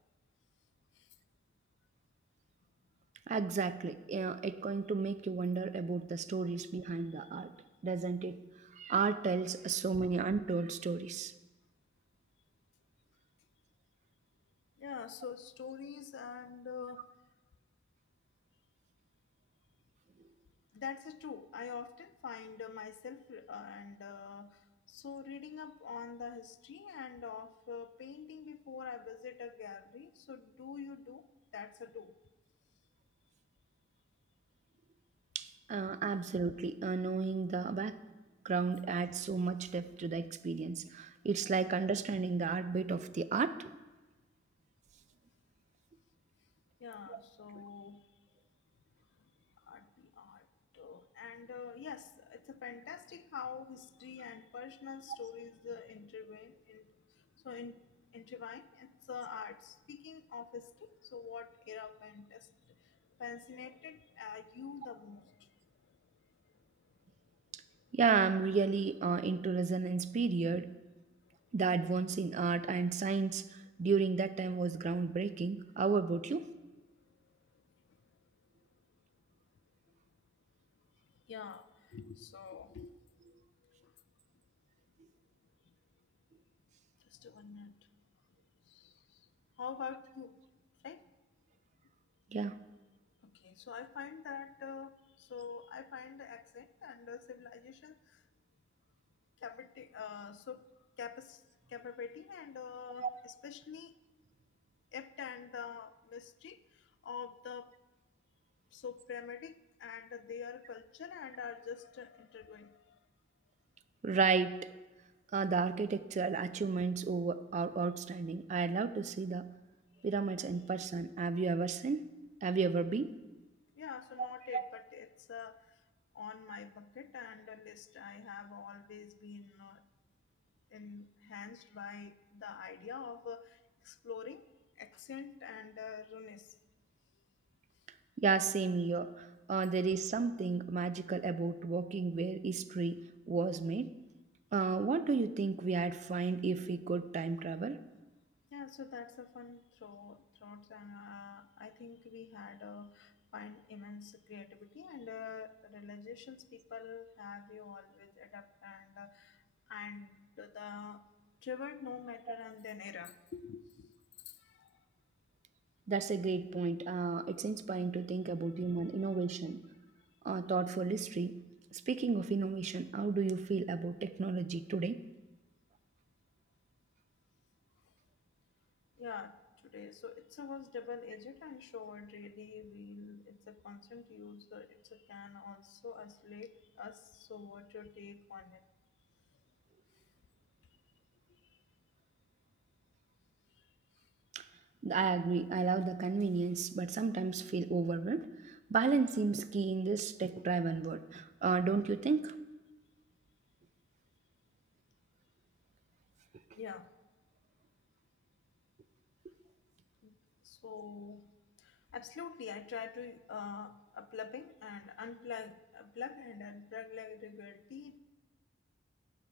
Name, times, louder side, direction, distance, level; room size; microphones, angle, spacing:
voice 1, 3.3-7.5 7.8-8.4 8.7-11.3 35.3-38.0 38.4-43.6 47.1-47.2 67.5-67.6 67.9-70.7 71.5-76.5 92.3-92.6 103.0-103.1 114.0-114.7 115.3-119.5 120.0-122.0 122.4-123.1 124.2-124.3 124.5-124.6 138.2-143.0 143.3-143.9 144.5-147.8 162.3-162.4 165.9-169.6 170.2-171.4 171.7-175.0 194.3-194.5 194.8-202.3, right 4 dB, 40° right, 0.3 m, -33 dB
voice 2, 14.8-17.1 20.7-24.6 24.9-31.2 31.5-32.1 46.8-48.0 49.7-50.5 50.7-56.9 57.4-57.8 58.1-62.5 62.8-65.5 76.3-76.4 81.3-82.9 83.8-83.9 87.1-87.7 88.7-88.9 89.6-90.4 90.8-91.0 93.2-98.2 99.4-100.7 101.0-101.4 101.7-103.9 104.9-106.6 107.0-107.7 108.7-113.0 123.7-125.6 126.1-129.8 130.7-133.6 133.8-134.4 134.8-136.5 148.5-159.4 159.7-161.0 161.4-163.9 164.3-164.7 168.6-169.1 179.0-179.4 179.6-188.6 206.5-206.9 210.0-210.2 210.4-211.3 211.6-218.0, left 6 dB, 75° left, 0.4 m, -46 dB
7.2 x 4.5 x 6.8 m
head